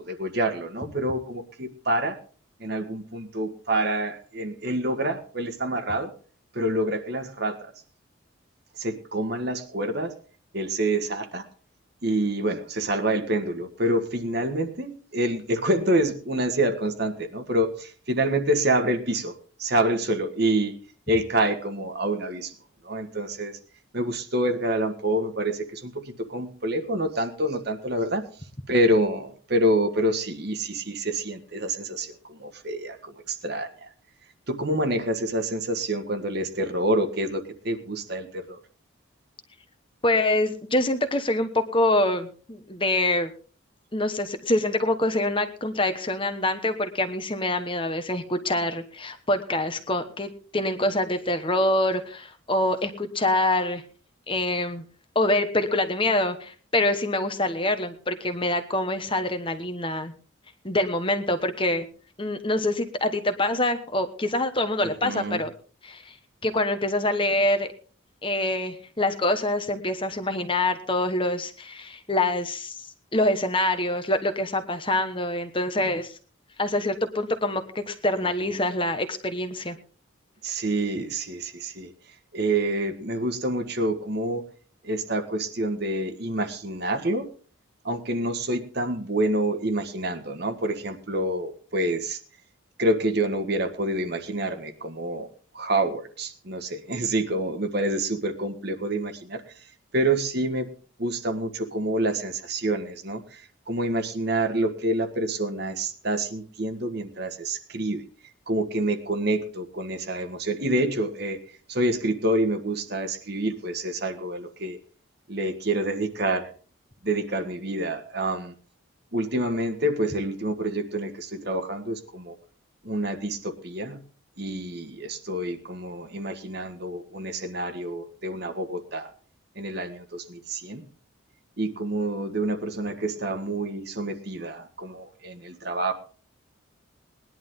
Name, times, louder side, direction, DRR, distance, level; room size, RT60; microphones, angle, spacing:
voice 1, 0.0-2.2 2.6-6.1 6.5-7.7 8.8-10.1 10.5-11.5 12.0-20.8 21.1-22.6 22.8-23.6 23.9-28.2 28.7-33.9 34.5-38.6 64.8-65.4 78.4-78.5 80.4-81.9 82.3-84.4 84.8-87.3 87.8-92.2 92.8-95.3 95.5-100.7 101.0-108.0 108.5-111.4 111.7-114.8 115.3-116.5 117.0-118.5 119.1-122.4 122.8-124.0 124.4-129.1 129.5-130.8 131.6-135.9, right 1 dB, 50° right, 7 dB, 1.7 m, -27 dB
voice 2, 40.0-43.3 43.9-53.8 54.3-54.8 55.1-60.1 60.6-61.8 62.2-65.5 65.8-66.1 66.4-67.7 68.2-72.8 73.1-76.1 76.6-79.8, left 1 dB, 25° left, 8 dB, 1.2 m, -25 dB
19.5 x 11.0 x 3.8 m, 0.39 s
head